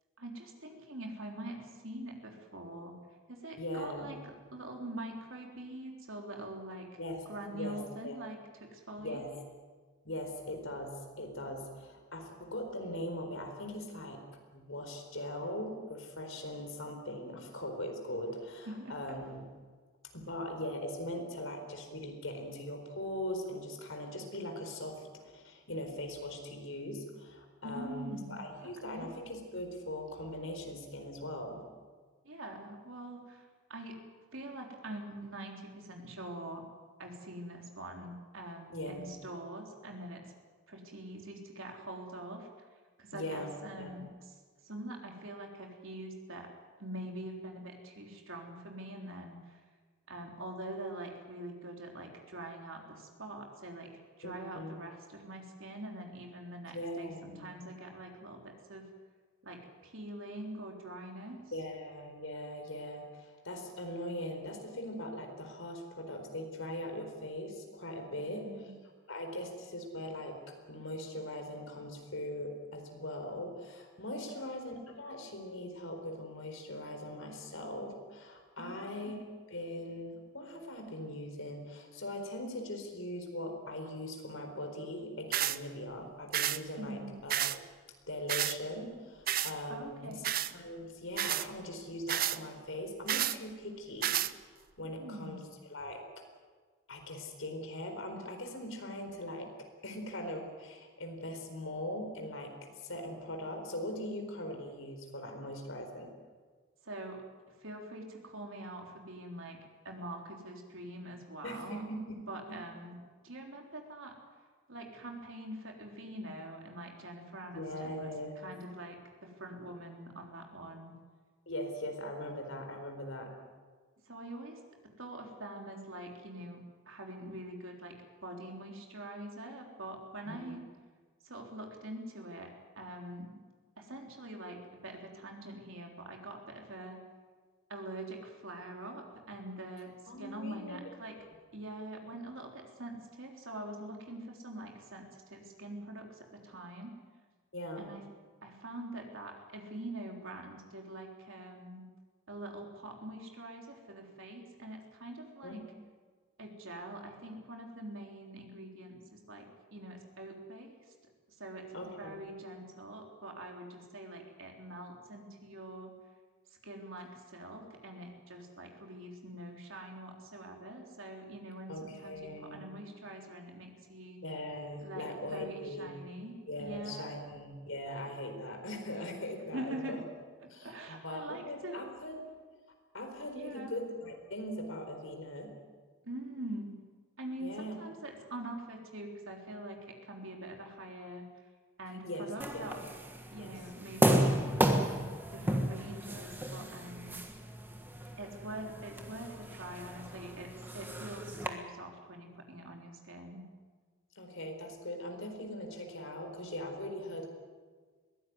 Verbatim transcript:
I'm just thinking if I might have seen it before. Has it got Yeah. like little micro beads or little like Yes, yes, granules in, yes, like to exfoliate? yes, yes, it does. It does. I forgot the name of it. I think it's like wash gel, refreshing something. I forgot what it's called. Um, but yeah, it's meant to like just really get into your pores and just kind of just be like a soft, you know, face wash to use. Um, so I Mm, use that and I okay. think it's good for combination skin as well. Yeah. Well, I feel like I'm ninety percent sure I've seen this one um Yeah, in stores and then it's pretty easy to get hold of because I yeah, guess yeah. um s- some that I feel like I've used that maybe have been a bit too strong for me and then um although they're like really good at like drying out the spots, they like dry out the Mm, rest of my skin and then even the next day yeah. sometimes I get like little bits of like peeling or dryness. Yeah, yeah, yeah. That's annoying. That's the thing about like the harsh products. They dry out your face quite a bit. Mm. I guess this is where like moisturizing comes through as well. Moisturizing, I actually need help with a moisturizer myself. I've Oh. been, what have I been using? So I tend to just use what I use for my body. Again, Nivea. I've been using like Mhm. um, their lotion. Um, and Okay. sometimes, yeah, I kind of just use that for my face. I'm not too picky when it Mm. comes to like, I guess skincare, but I'm, I guess I'm trying to like kind of invest more in like certain products. So what do you currently use for like moisturizing? So feel free to call me out for being like a marketer's dream as well. But um, do you remember that like campaign for Aveeno and like Jennifer Aniston was Yeah. kind of like the front woman on that one? Yes, yes, I remember that. I remember that. So I always th- thought of them as like, you know, having really good like body moisturizer, but when I Mhm. sort of looked into it, um, essentially like a bit of a tangent here, but I got a bit of a allergic flare up and the skin Oh, on my really? neck, like, yeah, it went a little bit sensitive. So I was looking for some like sensitive skin products at the time, Yeah. and I f- I found that that Aveeno brand did like um a little pot moisturizer for the face, and it's kind of like Mhm. a gel. I think one of the main ingredients is like, you know, it's oat based, so it's Okay. very gentle, but I would just say like it melts into your skin like silk and it just like leaves no shine whatsoever. So, you know, when sometimes you put on Okay. a moisturizer and it makes you Yeah, like like very oily. shiny. Yeah, Yeah. shiny. Yeah, I hate that. I hate that as well. I But like okay, to, I've heard I've heard really yeah. good like things about Aveeno. Mm. I mean, Yeah. sometimes it's on offer too, because I feel like it can be a bit of a higher end Yes, product yes, out of, you know, yes. maybe some like different ranges, but um it's worth it's worth a try, honestly. It's it feels so soft when you're putting it on your skin. Okay, that's good. I'm definitely gonna check it out because yeah, I've really heard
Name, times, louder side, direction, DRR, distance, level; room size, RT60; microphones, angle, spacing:
voice 1, 0.2-3.0 3.3-4.2 4.5-6.9 7.3-9.4 18.7-19.0 27.6-29.1 32.2-34.0 34.3-36.6 37.0-40.3 40.7-42.5 43.0-44.1 44.6-46.5 46.8-49.6 50.1-53.9 54.2-58.9 59.4-61.4 68.2-68.7 78.6-79.1 86.8-87.2 89.7-90.3 94.8-95.4 106.8-107.2 107.6-109.6 109.8-111.8 112.3-113.0 113.2-114.1 114.7-120.9 124.1-124.6 125.0-126.6 126.9-130.6 131.2-132.5 132.8-133.4 133.8-137.0 137.7-139.9 140.2-141.2 141.5-146.9 147.8-148.0 148.4-151.8 152.3-155.6 156.4-160.7 161.4-165.9 166.6-174.2 174.8-177.1 179.5-179.9 180.4-181.8 183.3-183.7 186.0-186.8 187.2-191.2 191.8-192.8 193.3-194.4 195.3-197.2 198.2-203.5, right 1 dB, 70° right, 2 dB, 3.7 m, -44 dB
voice 2, 3.6-4.1 7.0-7.2 7.5-8.2 9.0-9.3 10.0-14.2 14.5-19.4 20.1-31.6 38.7-39.1 43.1-43.9 54.2-54.7 56.7-57.5 61.5-68.4 69.1-79.2 79.5-87.7 88.1-90.2 90.5-95.4 95.6-96.0 96.9-99.5 99.8-106.1 111.4-112.2 112.5-112.6 117.5-118.3 121.5-123.3 130.3-130.6 140.1-140.8 141.2-141.3 147.5-147.9 155.4-155.6 161.7-162.2 171.7-172.6 174.2-175.9 176.5-180.0 180.5-182.2 182.9-185.5 187.4-187.8 192.0-192.7 193.4-193.6 204.1-207.3, left 1 dB, 70° left, 4 dB, 4.4 m, -40 dB
sound 1, 85.3-85.6 86.3-86.6 87.3-87.6 88.3-88.6 89.3-89.5 90.2-90.5 91.2-91.5 92.1-92.4 93.1-93.4 94.0-94.3, right 11 dB, 45° right, 0.6 m, -30 dB
sound 2, 192.4-201.5, right 1 dB, 10° right, 1.5 m, -33 dB
22.0 x 16.5 x 9.5 m, 1.5 s
head